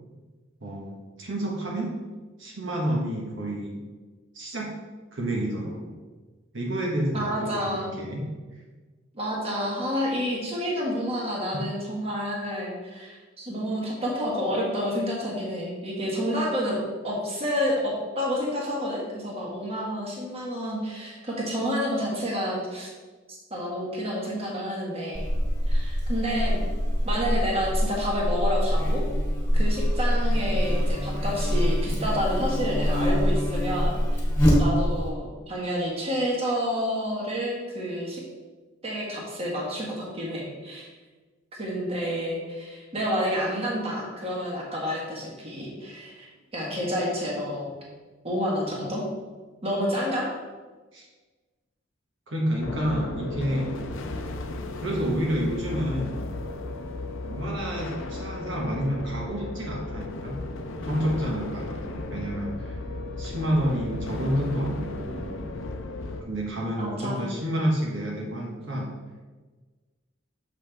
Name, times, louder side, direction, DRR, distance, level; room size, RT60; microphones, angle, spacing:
voice 1, 0.6-2.0 2.4-3.8 4.3-4.7 5.1-5.8 6.5-8.3 50.9-51.1 52.3-53.8 54.7-56.3 57.2-60.4 60.8-62.8 63.2-65.3 66.3-68.9, equal, 70° right, -3 dB, 1.2 m, -29 dB
voice 2, 7.1-7.9 9.2-22.9 23.5-25.3 25.7-26.6 27.0-29.0 29.5-34.2 34.6-38.2 38.8-40.8 41.5-47.7 48.2-49.0 49.6-50.3 66.8-67.2, equal, 30° right, -3 dB, 1.6 m, -29 dB
Buzz, 25.1-35.1, equal, 15° left, 2.0 m, -24 dB
sound 1, 52.6-66.2, left 2 dB, 80° left, 0.5 m, -35 dB
7.2 x 5.5 x 3.5 m, 1.3 s
head